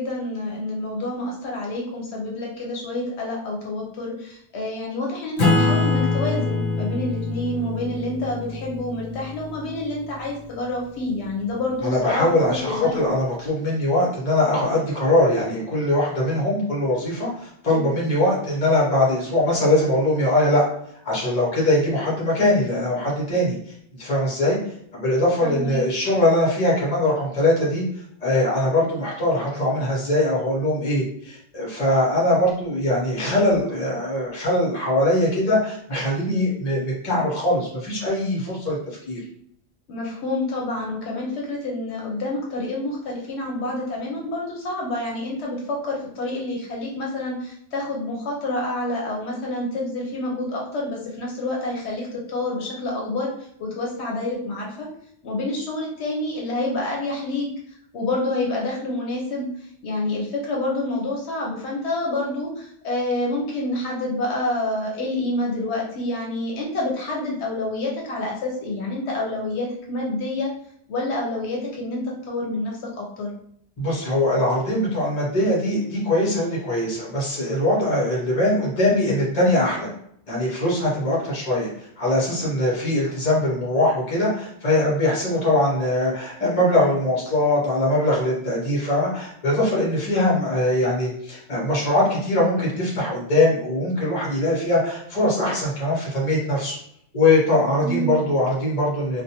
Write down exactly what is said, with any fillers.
كده إن إن الموضوع مأثّر عليك ومسبب لك كده شوية قلق أو توتر، آآ يعني واضح إن أنت بتحاول إنك توازن ما بين الاتنين، وما بين اللي أنت بتحبه ومرتاح له، وما بين اللي أنت عايز تجرّب فيه، يعني ده برضه أنا صراع باحاول عشان بالنسبة لك. خاطر أنا مطلوب منّي وقت إن أنا آخ أدّي قرار، يعني كل واحدة منهم، كل وظيفة طالبة إمم. منّي وقت إن أنا بعد أسبوع مثلًا لازم أقول لهم يا آه يا لأ، عشان لو كده يجيبوا حد مكاني ل أو حد تاني، أنتِ فاهمة إزاي؟ بالإضافة لإن فاهماك. الشغلة اللي أنا فيها كمان رقم ثلاثة دي، آآ أنا برضه محتار هاطلع منها إزاي أو هاقول لهم إيه، آآ فأنا برضه يعني خلل آآ خلل حواليّا كده مخلّيني م متكعبل خالص، ما فيش أي فرصة للتفكير. مفهوم طبعًا، وكمان فكرة إن قدّامك طريقين مختلفين عن بعض تمامًا برضه صعبة، يعني أنت بتفكّر في الطريق اللي يخلّيك مثلًا تاخد مخاطرة أعلى أو مثلًا تبذل فيه مجهود أكتر، بس في نفس الوقت هيخلّيك تتطوّر بشكل أكبر وتوسّع دايرة معارفك، وما بين الشغل التاني اللي هيبقى أريح ليك وبرضه هيبقى دخْل مناسب، يعني الفكرة برضه الموضوع صعب، فأنت برضه آآ ممكن نحدد بقى إيه القيمة دلوقتي، يعني أنت بتحدد أولوياتك على أساس إيه؟ يعني أنت أولوياتك مادية والّا أولوياتك إن أنت تطوّر من نفسك أفضل؟ بُص، هو العرضين بتوع المادية دي، دي كويسة ودي كويسة، بس الوضع اللي باين قدّامي إن التانية أحلى، يعني فلوسها هتبقى أكتر شوية، على أساس إن في التزام بالمروح وكده، فبيحسبوا طبعًا آآ مبلغ للمواصلات، على مبلغ للتقدير، فاهمة؟ بالإضافة لإن فيها م آآ يعني آآ مشروعات كتيرة ممكن تفتح قدّام، وممكن الواحد يلاقي فيها فرص أحسن كمان في تنمية نفسه، وط عارضين إمم. برضه عارضين برضه إن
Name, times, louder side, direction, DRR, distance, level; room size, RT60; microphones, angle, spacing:
voice 1, 0.0-13.0 17.7-18.0 25.4-25.8 39.9-54.9 55.2-57.5 57.9-70.5 70.9-73.3 97.8-98.2, left 2 dB, 80° left, -2 dB, 0.9 m, -28 dB
Acoustic guitar / Strum, 5.4-10.4, left 3 dB, 55° left, 0.8 m, -24 dB
voice 2, 11.8-20.6 21.0-23.6 24.0-24.6 24.9-27.8 28.2-38.8 39.1-39.2 73.8-79.9 80.3-96.8 97.1-99.2, left 1 dB, 40° left, -5 dB, 1.0 m, -21 dB
2.5 x 2.2 x 2.8 m, 0.69 s
omnidirectional pair, 1.1 m